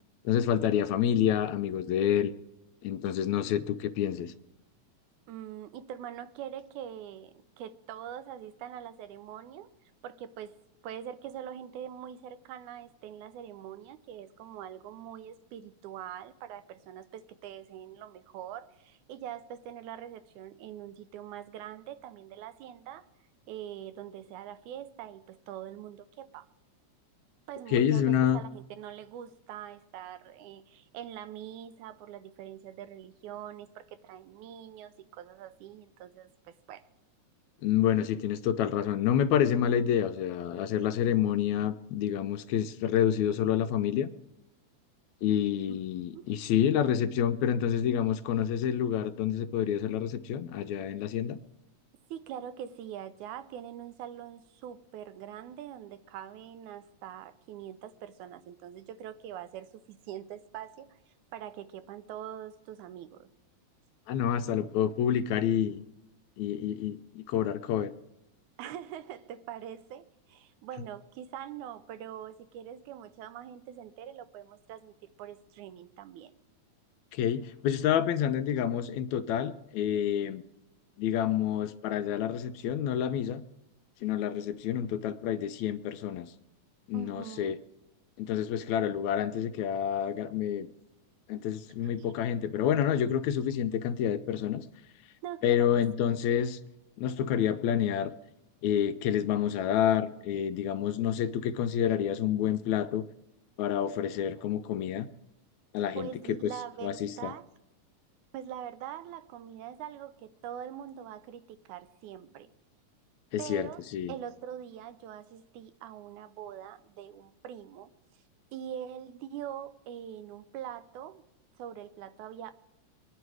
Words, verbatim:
Entonces faltaría familia, amigos de él. Entonces no sé tú qué pienses. Mm, ¿y tu hermano quiere que, que todos asistan a la ceremonia? Porque pues puede ser que solo gente muy cercana esté en la ceremonia, que es como algo muy espiritual para personas pues que te deseen lo mejor y ya después tener la recepción en un sitio más grande también de la hacienda, eh, donde sea la fiesta y pues todo el mundo quepa. Pues Ok, es muchas veces a la una... gente no le gusta estar eh, en la misa por las diferencias de religiones, porque traen niños y cosas así, entonces pues bueno. Bueno, sí, tienes total razón. No me parece mala idea, o sea, hacer la ceremonia, digamos que es reducido solo a la familia. Y, y sí, la recepción, pero entonces, digamos, ¿conoces el lugar donde se podría hacer la recepción? Allá en la hacienda. Sí, claro que sí, allá tienen un salón súper grande donde caben hasta quinientas personas, entonces yo creo que va a ser suficiente espacio para que quepan todos tus amigos. Ah, no, hasta lo puedo publicar y, y, y, y y cobrar cover. ¿Te parece? Bueno, quizá no, pero si quieres que mucha más gente se entere, lo podemos transmitir por streaming también. Ok, pues yo estaba pensando en, digamos, en total, eh, digamos, para allá la recepción, no la misa, sino la recepción, un total por ahí de cien personas. No Ujú. sé. Entonces, pues claro, el lugar antes se queda, gra- me- antes es muy poca gente, pero bueno, no, yo creo que es suficiente cantidad de personas. No, claro Pero que sí. entonces nos tocaría planear eh, qué les vamos a dar, eh, digamos, no sé, tú qué considerarías un buen plato para ofrecer como comida a la gente Pues que la pues va a asista. verdad, pues la verdad, la comida es algo que todo el mundo va a criticar siempre. Es cierto, Pero el sí. otro día yo asistí a una boda de un primo y él dio eh, en un plato, sobre el plato había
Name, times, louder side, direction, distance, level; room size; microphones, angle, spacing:
voice 1, 0.3-2.3 2.8-4.3 27.7-28.4 37.6-44.1 45.2-51.4 64.1-65.8 66.4-67.9 77.1-80.4 81.0-83.4 84.0-86.3 86.9-87.6 88.2-90.7 91.3-94.6 95.4-96.6 97.0-98.1 98.6-103.0 103.6-105.1 105.7-106.1 106.4-106.5 106.8-107.3 113.3-114.1, left 9 dB, 75° left, 1.9 m, -28 dB
voice 2, 5.3-9.7 10.0-23.0 23.5-26.5 27.5-36.8 45.7-45.8 46.1-46.3 52.1-61.0 61.3-63.3 68.6-76.3 86.9-87.6 92.0-92.1 95.2-95.9 106.0-107.5 108.3-112.5 113.4-113.8 114.1-117.9 118.5-121.2 121.6-122.5, right 10 dB, 85° right, 2.2 m, -43 dB
23.5 x 9.8 x 4.7 m
omnidirectional pair, 3.4 m